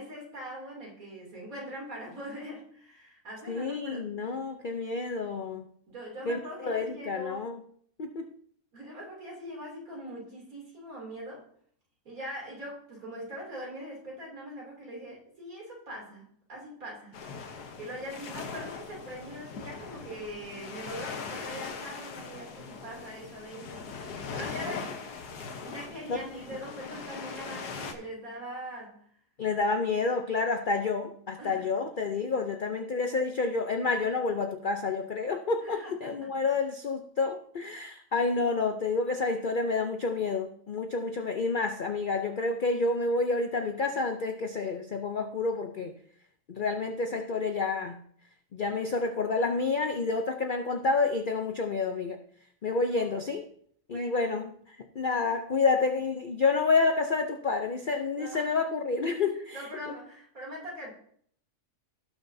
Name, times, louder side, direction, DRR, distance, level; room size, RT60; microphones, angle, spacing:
voice 1, 0.0-4.1 5.9-7.5 8.7-11.4 12.1-25.1 25.6-29.0 31.4-31.6 35.6-36.1 52.9-53.2 53.9-54.2 55.6-55.8 58.1-58.6 59.5-60.9, equal, 60° right, -3 dB, 3.4 m, -42 dB
voice 2, 3.5-5.6 6.3-7.6 8.0-8.3 26.1-26.2 29.4-45.9 46.5-48.0 48.5-52.2 52.6-53.4 53.9-54.5 54.9-59.6, left 4 dB, 55° left, 6 dB, 0.5 m, -29 dB
sound 1, 17.1-27.9, left 5 dB, 90° left, 1.6 m, -40 dB
17.5 x 6.0 x 2.7 m, 0.62 s
omnidirectional pair, 1.6 m